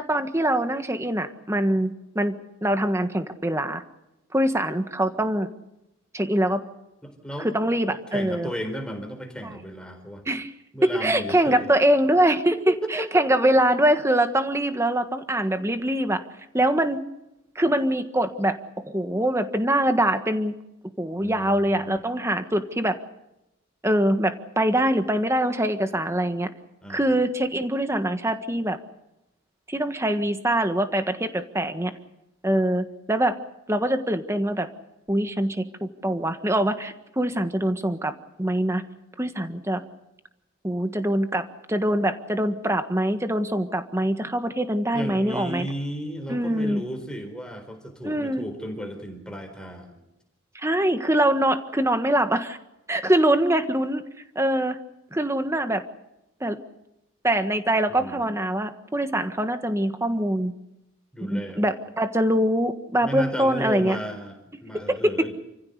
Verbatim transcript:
ตอนที่เรานั่งเช็คอินอ่ะ มันมันเราทำงานแข่งกับเวลา ผู้โดยสารเขาต้องเช็คอินแล้วก็ แล้วคือต้องรีบอ่ะเอแข่งกับอตัวเองด้วยมันมันต้องไปแข่งกับเวลาเพราะว่าเวลามันมีเยแข่อะงเกิกับนตัวเองด้วย แข่งกับเวลาด้วยคือเราต้องรีบแล้วเราต้องอ่านแบบรีบๆอ่ะ แล้วมันคือมันมีกฎแบบโอ้โหแบบเป็นหน้ากระดาษเป็นโอ้โหอืยาวเลยอ่ะเรามต้องหาจุดที่แบบ เออ แบบไปได้หรือไปไม่ได้ต้องใช้เอกสารอะไรอย่างเงี้ย อ่าคือเช็คอินผู้โดยสารต่างชาติที่แบบ ที่ต้องใช้วีซ่าหรือว่าไปประเทศแปลกๆเนี่ย เออ แล้วแบบเราก็จะตื่นเต้นว่าแบบ อุ๊ยฉันเช็คถูกเปล่าวะนึกออกว่าผู้โดยสารจะโดนส่งกลับไหมนะผู้โดยสารจะโอ้จะโดนกลับ จะโดนแบบจะโดนปรับไหมจะโดนส่งกลับไหมจะเข้าประเทศนั้นได้อย่างไหมนึกออกไหมนี้เราอืก็ไม่มรู้สิว่าเขาจะถูอืกไม่ถูกจนม กว่าจะถึงปลายทางใช่ คือเรานอนคือนอนไม่หลับอ่ะ คือลุ้นไงลุ้น เออ คือลุ้นอ่ะแบบ แต่แต่ในใจเราอืก็ภามวนาว่า ผู้โดยสารเขาน่าจะมีข้อมูล อยู่แล้วแบบอาจจะรู้มาไม่เบื้องต้นน่าจะโง่อะไรเงี้มาย มาเออ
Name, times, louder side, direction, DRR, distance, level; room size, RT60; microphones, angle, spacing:
voice 1, 0.0-2.3 2.6-3.8 4.3-5.5 6.1-6.6 7.4-8.5 9.4-9.6 10.2-10.5 10.9-16.2 16.5-17.0 17.5-18.6 18.9-20.5 21.0-23.0 23.8-26.5 26.9-28.8 29.7-31.9 32.4-33.4 33.7-34.7 35.1-38.1 38.4-38.8 39.2-39.8 40.6-45.7 46.3-46.8 48.0-48.4 50.5-52.6 52.9-54.0 54.3-54.8 55.1-55.8 56.4-56.6 57.2-60.5 61.2-64.0 64.9-65.1, right 1 dB, 15° right, 8 dB, 1.5 m, -23 dB
voice 2, 7.0-7.5 8.1-10.2 10.7-11.7 12.7-13.1 13.4-13.5 21.2-21.9 26.8-27.1 44.9-50.0 57.9-58.2 61.1-61.7 63.0-64.4 64.6-65.3, equal, 5° left, 4 dB, 4.2 m, -34 dB
29.0 x 15.5 x 8.2 m, 0.90 s
head